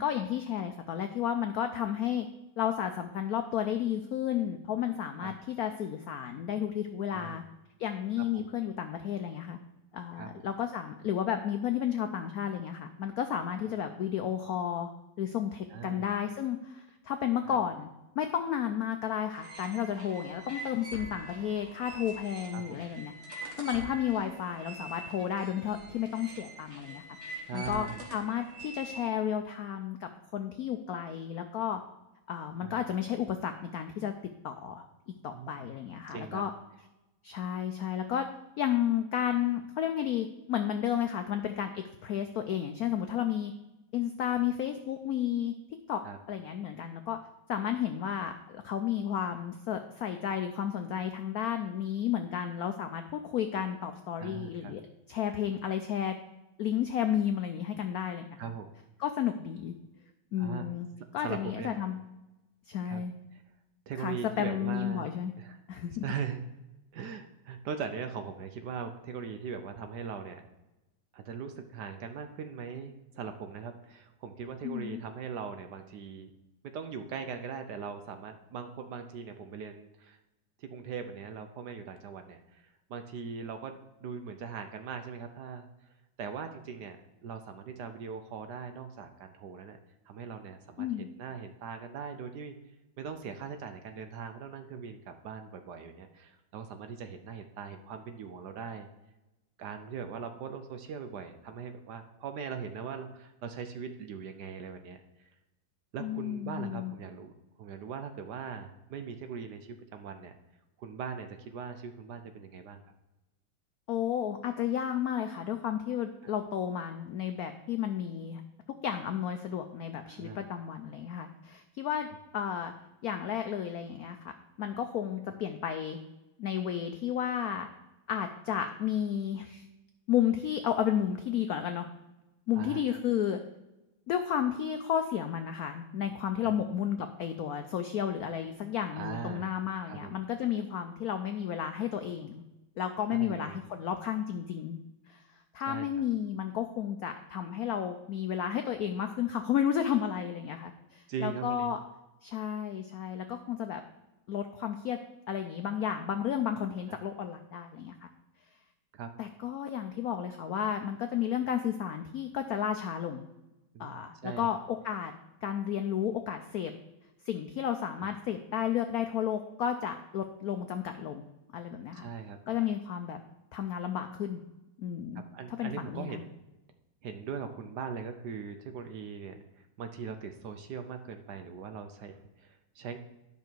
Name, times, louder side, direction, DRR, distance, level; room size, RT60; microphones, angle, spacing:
voice 1, 0.0-2.3 2.6-7.4 7.8-9.6 9.9-14.9 15.2-17.9 18.2-23.1 23.6-27.0 27.3-31.8 32.3-34.1 34.4-36.5 37.2-38.3 38.6-43.5 43.9-45.5 45.9-46.0 46.3-47.2 47.5-54.8 55.1-56.2 56.6-58.3 59.0-59.8 60.3-60.9 61.1-62.0 62.7-63.1 64.0-65.3 65.7-66.0 74.6-75.0 90.8-91.1 106.0-106.9 113.9-118.4 118.8-122.1 122.3-122.7 123.0-124.2 124.6-126.0 126.4-127.7 128.1-129.7 130.1-131.8 132.5-133.4 134.1-142.4 142.8-144.8 145.1-145.2 145.5-151.8 152.2-153.8 154.3-155.0 155.3-157.9 159.2-163.3 163.8-165.1 165.4-166.7 167.2-171.2 171.5-172.1 172.5-173.2 173.5-174.4 174.8-176.2, left 9 dB, 90° left, 7 dB, 0.8 m, -32 dB
voice 2, 10.1-10.4 15.7-16.1 17.4-17.6 22.5-22.8 27.5-28.0 32.6-32.8 35.3-35.7 36.1-36.4 44.3-44.4 46.0-46.2 54.2-54.7 58.4-58.7 60.4-60.7 61.2-61.8 62.8-63.0 63.3-63.4 63.9-65.1 65.4-65.6 66.0-66.4 66.9-70.4 71.1-76.3 76.6-80.2 80.6-85.7 86.2-89.8 90.1-92.5 93.0-98.9 99.6-105.3 105.9-107.3 107.6-110.3 110.8-112.8 116.2-116.3 120.1-120.4 132.5-133.0 136.4-136.6 138.9-139.5 139.8-140.1 143.1-143.6 145.7-145.9 151.1-151.8 158.9-159.1 163.7-164.5 171.9-172.7 175.1-176.3 177.0-183.0, right 6 dB, 70° right, 7 dB, 1.1 m, -40 dB
sound 1, 19.3-29.1, right 1 dB, 35° right, 1.7 m, -44 dB
10.5 x 5.7 x 4.5 m, 0.98 s
omnidirectional pair, 2.2 m